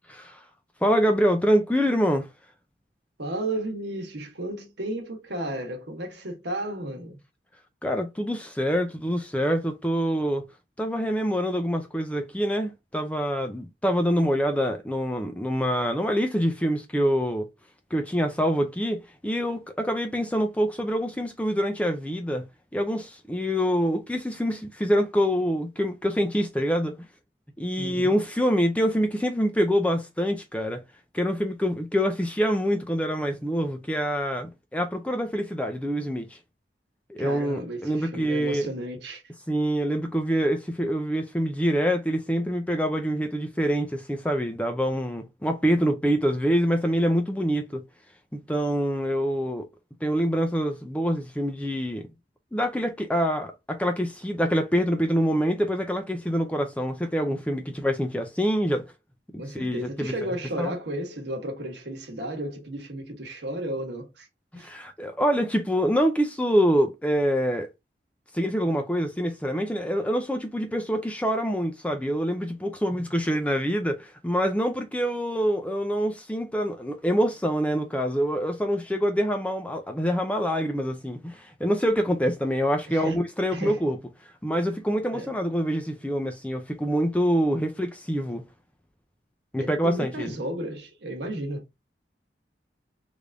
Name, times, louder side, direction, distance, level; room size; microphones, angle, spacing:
voice 1, 0.1-0.4 0.8-2.3 7.8-10.4 10.8-17.5 17.9-22.5 22.7-27.0 27.6-30.8 31.1-36.4 37.1-38.7 39.5-47.8 48.3-49.7 50.0-52.1 52.5-58.8 59.3-60.7 64.5-67.7 68.3-84.0 84.4-88.4 89.5-90.4, equal, 5° left, 0.4 m, -25 dB
voice 2, 3.2-7.2 27.8-28.1 37.2-39.2 59.4-64.3 64.5-64.7 73.0-73.1 82.9-83.2 83.5-83.8 85.1-85.3 89.6-91.8, right 1 dB, 75° right, 1.2 m, -33 dB
3.4 x 2.6 x 3.3 m
head